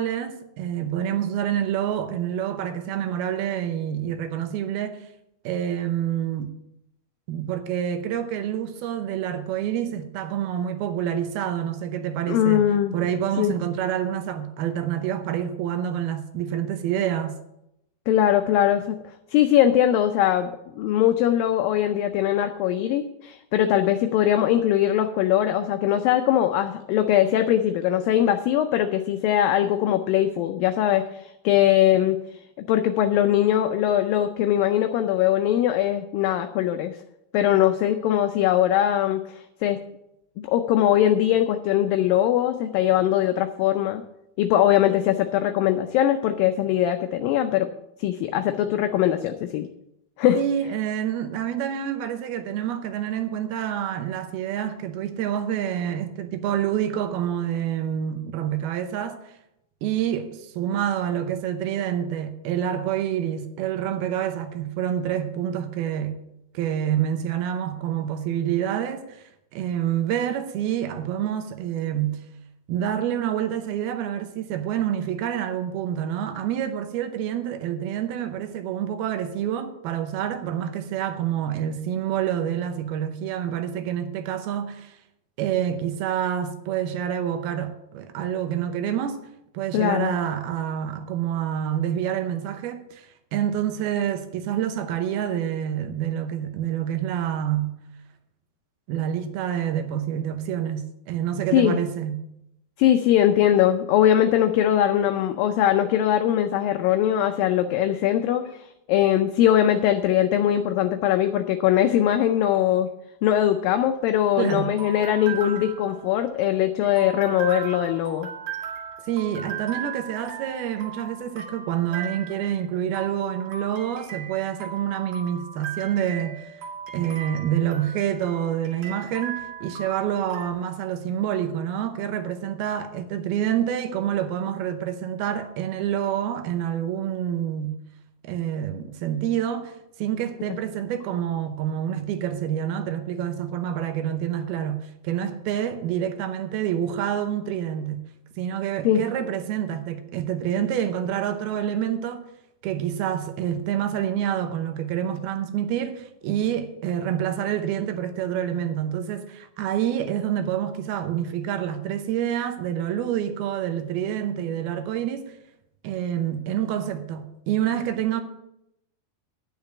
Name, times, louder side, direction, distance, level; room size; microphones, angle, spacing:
voice 1, 0.0-5.0 5.4-6.5 7.3-12.7 12.9-17.4 50.3-59.3 59.8-66.2 66.5-69.2 69.5-72.2 72.7-85.0 85.4-89.2 89.5-97.8 98.9-102.2 114.4-114.7 119.0-126.5 126.9-137.8 138.2-148.1 148.4-152.2 152.6-165.3 165.8-168.2, right 10 dB, 80° right, 2.7 m, -27 dB
voice 2, 12.3-12.9 13.4-13.5 18.1-19.0 19.3-20.5 20.8-32.2 32.7-37.0 37.3-39.8 40.4-44.0 44.4-47.7 48.0-49.7 50.2-50.4 89.7-90.2 101.5-101.8 102.8-112.9 113.2-118.3 148.8-149.0, left 11 dB, 80° left, 2.1 m, -21 dB
sound 1, 113.8-130.5, right 7 dB, 60° right, 2.9 m, -38 dB
8.9 x 6.7 x 8.2 m
omnidirectional pair, 4.5 m